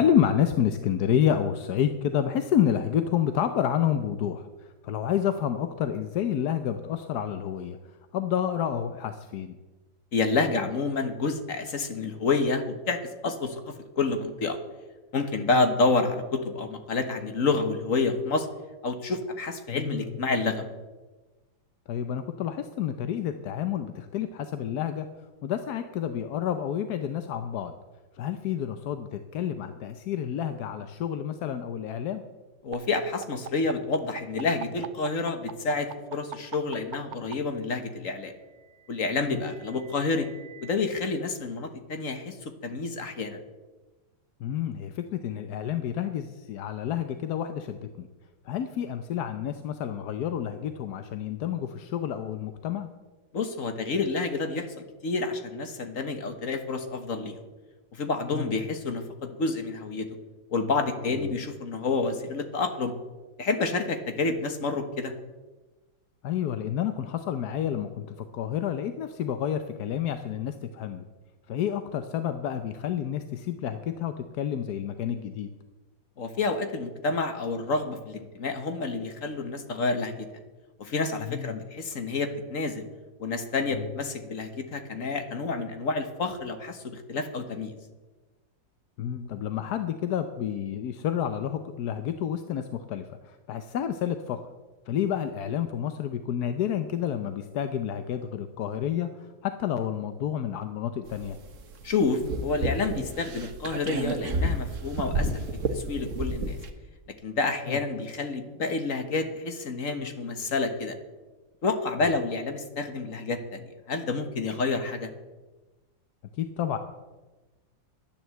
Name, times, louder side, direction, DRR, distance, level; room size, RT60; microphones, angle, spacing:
voice 1, 0.0-7.8 8.1-9.6 15.5-15.6 19.7-20.1 21.9-25.1 25.4-27.7 28.2-32.2 39.3-39.4 44.4-48.1 48.4-52.9 58.3-58.5 61.2-61.3 66.2-71.0 71.5-75.5 81.3-81.5 83.7-83.9 89.0-94.4 94.9-101.4 107.7-107.8 112.0-112.1 116.4-116.8, left 9 dB, 65° left, 8 dB, 1.2 m, -29 dB
voice 2, 10.1-14.6 15.1-18.5 18.8-20.7 32.6-38.3 38.9-40.3 40.6-43.4 53.3-54.7 55.0-57.4 57.9-60.1 60.5-62.9 63.4-65.1 76.2-80.3 80.8-82.8 83.2-87.8 101.8-105.4 105.7-106.6 107.2-111.0 111.6-115.1, left 3 dB, 45° left, 7 dB, 1.5 m, -29 dB
sound 1, 32.7-37.3 38.5-40.7, right 10 dB, 75° right, 0.6 m, -41 dB
sound 2, 101.1-106.7, right 2 dB, 45° right, 1.4 m, -31 dB
12.0 x 10.5 x 7.7 m, 1.2 s
omnidirectional pair, 2.1 m